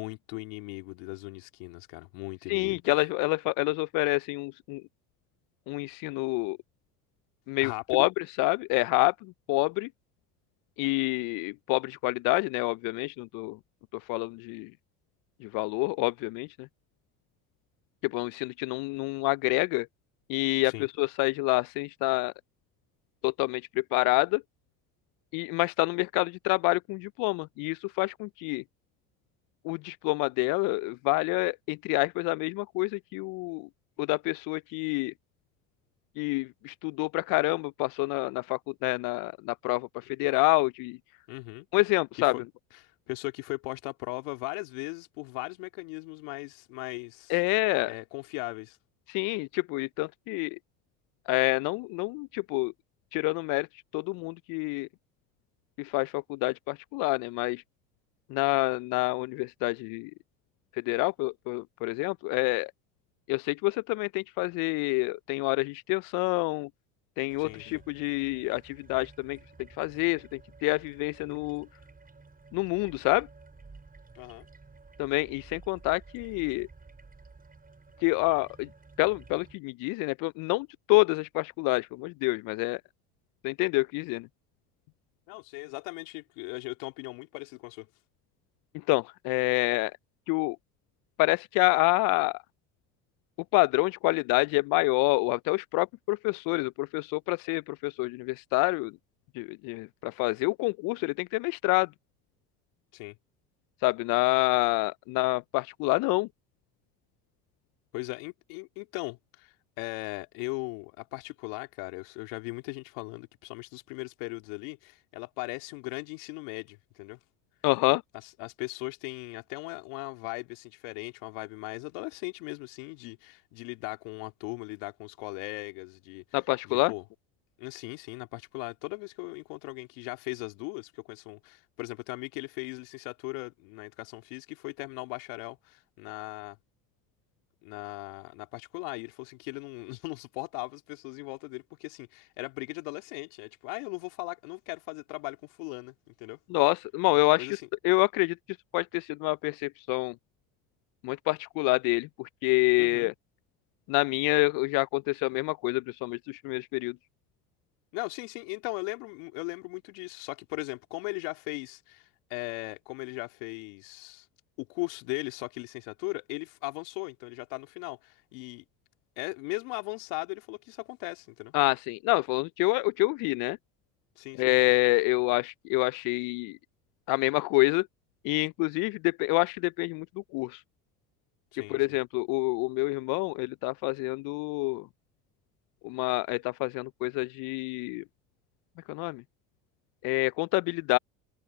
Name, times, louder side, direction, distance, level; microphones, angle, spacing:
voice 1, 0.0-2.8 7.6-8.1 20.6-20.9 41.3-41.7 42.2-42.3 42.8-47.3 47.9-48.8 67.4-67.8 74.1-74.5 85.3-87.9 102.9-103.2 107.9-117.2 118.4-126.2 126.6-127.0 127.6-136.6 137.6-146.4 147.4-147.6 152.8-153.1 157.9-164.3 164.6-168.6 169.2-171.5 174.2-174.5 181.5-181.8, left 30 dB, 70° left, 3.2 m, -38 dB
voice 2, 2.5-4.8 5.7-6.6 7.5-9.9 10.8-13.6 13.9-14.7 15.4-16.7 18.0-19.9 20.3-22.3 23.2-24.4 25.3-28.6 29.6-33.7 34.0-35.1 36.2-41.0 41.7-42.4 47.3-47.9 49.1-50.6 51.3-52.7 53.1-53.7 53.9-54.9 55.8-57.6 58.3-60.1 60.7-62.7 63.3-66.7 67.2-69.4 69.8-71.7 72.5-73.3 75.0-76.7 78.0-78.7 79.0-82.8 83.4-84.3 88.9-89.9 90.3-90.6 91.2-92.4 93.5-98.9 99.3-101.9 103.8-106.3 117.6-118.0 126.3-126.9 146.5-147.6 147.8-148.4 148.7-150.1 151.0-153.1 153.9-157.0 171.5-173.6 174.3-176.6 177.1-177.9 178.2-180.1 180.3-180.6 181.7-184.9 185.8-188.0 188.9-189.2 190.0-191.0, left 24 dB, 50° left, 0.4 m, -27 dB
sound 1, 67.3-79.5, right 3 dB, 20° right, 7.0 m, -53 dB
hypercardioid pair, 70°, 44 cm